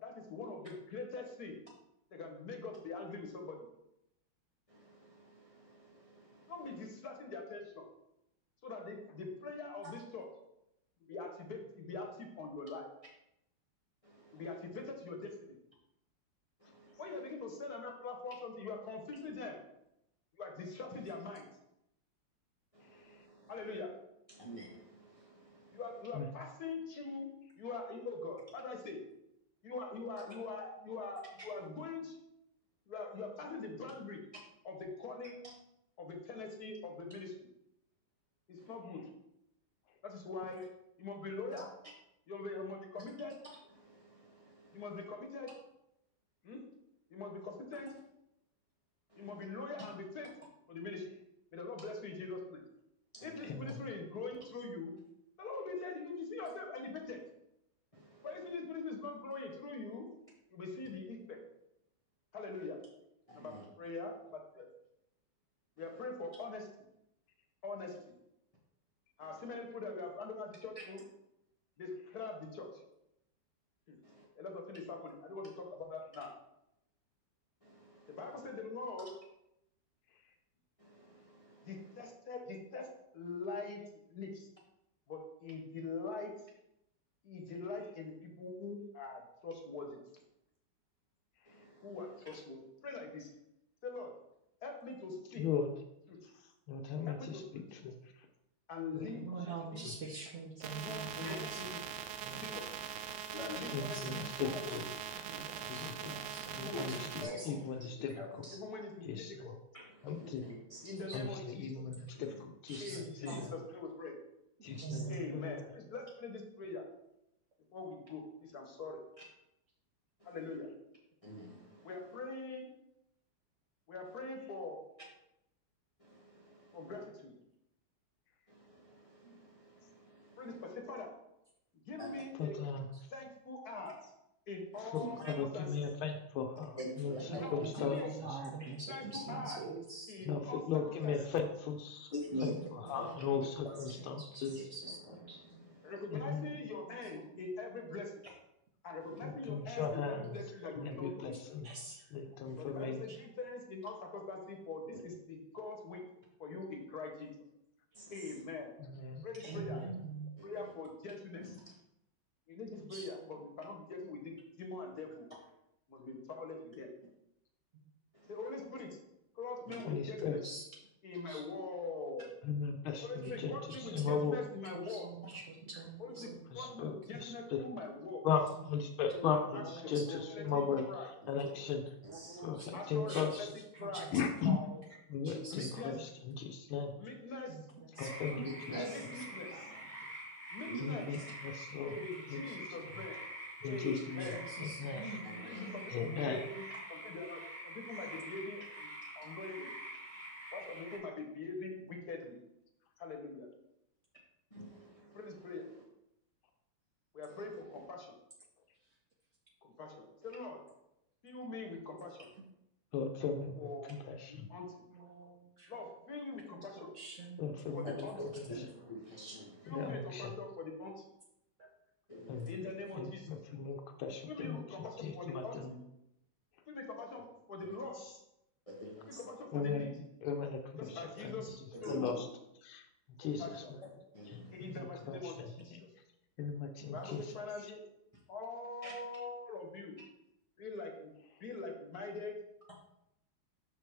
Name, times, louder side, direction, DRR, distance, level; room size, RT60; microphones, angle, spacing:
voice 1, 0.0-1.5 2.1-3.7 6.5-7.9 8.6-10.3 11.0-12.9 14.3-15.6 17.0-19.6 20.4-21.5 23.5-23.9 25.7-27.3 27.6-29.0 29.6-32.2 32.9-34.2 34.6-35.5 36.0-37.3 38.5-39.0 40.0-40.6 41.0-41.7 42.3-43.3 44.7-45.5 46.4-46.6 47.1-47.9 49.1-50.3 50.7-51.1 51.5-52.6 53.2-54.9 55.4-57.2 58.2-60.1 60.5-61.4 62.3-62.8 63.3-64.7 65.8-66.7 67.6-68.1 69.2-71.0 71.8-72.8 73.9-74.0 74.4-76.3 78.1-79.1 81.6-82.9 83.1-83.8 84.1-84.5 85.1-86.3 87.2-90.0 91.8-93.3 93.8-94.1 94.6-95.4 96.1-96.3 97.1-97.9 98.7-99.8 100.7-101.8 102.3-102.7 103.4-104.8 106.5-106.9 107.4-107.5 108.5-109.5 110.8-111.8 112.8-114.2 115.1-116.8 117.7-119.0 120.2-120.7 121.8-122.7 123.9-124.8 126.7-127.3 130.4-131.1 131.7-132.6 133.1-134.1 134.5-135.7 137.3-138.1 138.9-139.6 140.1-140.6 141.0-141.2 145.8-148.1 148.8-151.4 152.6-156.0 156.4-157.3 158.1-158.7 159.2-159.8 160.4-161.5 162.5-164.3 164.6-165.3 165.9-166.9 168.3-168.9 169.3-170.5 171.0-172.3 173.0-175.1 176.0-176.3 176.5-178.3 179.3-181.1 182.7-183.5 183.8-184.1 185.4-185.9 187.0-187.6 188.7-189.7 190.5-191.1 191.8-193.2 193.7-194.4 195.4-196.6 196.9-198.9 199.2-199.7 200.5-202.4 203.0-203.5 205.1-205.7 207.1-208.2 209.6-210.6 211.2-212.2 213.6-213.9 214.3-214.7 215.7-216.9 217.7-218.2 219.6-221.0 222.5-223.3 224.2-225.8 226.7-228.2 229.1-230.1 230.8-232.3 233.2-233.7 234.5-235.8 236.9-237.8 238.3-240.0 240.6-241.1 241.4-242.3, left 3 dB, 55° left, 3 dB, 1.3 m, -43 dB
voice 2, 4.7-6.7 9.8-10.0 14.0-14.4 16.6-17.3 22.7-23.7 24.3-25.8 31.4-31.5 35.4-35.5 38.6-38.7 41.5-41.6 43.7-45.0 49.1-49.4 49.8-49.9 53.1-53.5 57.9-58.3 62.5-62.6 63.3-63.6 65.8-65.9 69.2-69.4 74.0-74.3 77.6-78.4 80.8-82.0 91.4-92.0 101.2-101.4 103.3-103.7 106.1-106.2 106.7-107.4 107.8-108.6 109.7-111.1 112.0-112.4 112.7-112.8 113.3-113.4 114.6-115.1 120.2-120.4 121.2-122.0 124.1-124.2 126.0-126.9 128.5-130.7 132.0-132.2 135.0-135.3 136.8-137.5 138.6-138.7 142.1-143.3 143.6-144.0 144.4-145.9 149.0-149.2 152.4-152.6 154.9-155.0 157.9-158.4 159.4-159.6 160.5-160.7 168.1-168.4 169.7-169.8 175.2-175.4 181.4-181.5 182.0-182.4 183.0-183.1 188.4-189.3 190.7-191.0 194.2-194.3 195.2-195.9 204.5-205.5 205.7-205.8 207.3-207.5 217.7-219.9 222.1-222.5 227.6-227.8 228.7-229.2 230.8-231.0 231.7-232.1 233.3-233.4 234.1-234.7 237.0-237.3 238.8-238.9, equal, 25° left, -2 dB, 0.8 m, -48 dB
voice 3, 53.4-53.8 95.4-95.7 96.7-97.9 98.9-99.0 103.7-104.8 105.7-106.1 106.5-108.1 109.1-109.5 110.0-110.4 111.1-111.3 111.6-113.5 114.6-115.7 132.4-132.9 134.8-137.1 137.5-138.0 140.3-142.1 142.4-144.6 146.1-146.5 149.2-150.4 150.8-151.7 152.1-153.0 158.8-159.2 159.5-159.9 169.9-170.4 172.4-174.4 176.5-176.9 177.2-177.6 178.2-178.4 178.7-179.6 179.9-180.8 181.3-181.8 182.4-183.5 184.1-184.6 185.1-186.9 188.0-188.4 190.8-191.9 192.3-192.4 193.6-194.3 194.6-195.0 195.9-196.4 212.9-214.5 217.4-218.1 219.7-220.3 222.3-222.5 222.9-224.6 225.0-225.7 229.5-229.9 230.2-231.4 231.9-232.3 232.6-232.9 233.2-233.4 234.3-235.8 236.4-237.3 237.6-237.7, left 6 dB, 80° left, 5 dB, 1.5 m, -37 dB
voice 4, 99.2-101.7 102.2-102.5 103.6-104.8 105.1-107.6 111.1-111.2 112.7-113.0 114.8-115.4 137.3-140.1 142.3-143.5 143.9-145.3 150.6-150.7 151.1-151.2 151.6-152.1 153.1-153.2 159.4-160.4 162.8-163.1 167.7-167.8 170.4-170.6 171.3-171.4 173.2-176.6 179.1-180.4 182.1-182.8 183.1-183.5 183.7-184.8 185.2-186.1 187.5-188.6 189.1-189.9 192.0-192.1 192.5-192.9 194.1-196.0 212.4-212.5 214.9-215.7 216.5-217.9 221.6-221.7, right 4 dB, 65° right, -2 dB, 0.7 m, -46 dB
sound 1, 100.6-107.2, right 8 dB, 80° right, 1.5 m, -42 dB
sound 2, 188.0-201.0, equal, 25° right, 2.3 m, -47 dB
6.7 x 6.2 x 3.4 m, 0.82 s
omnidirectional pair, 2.3 m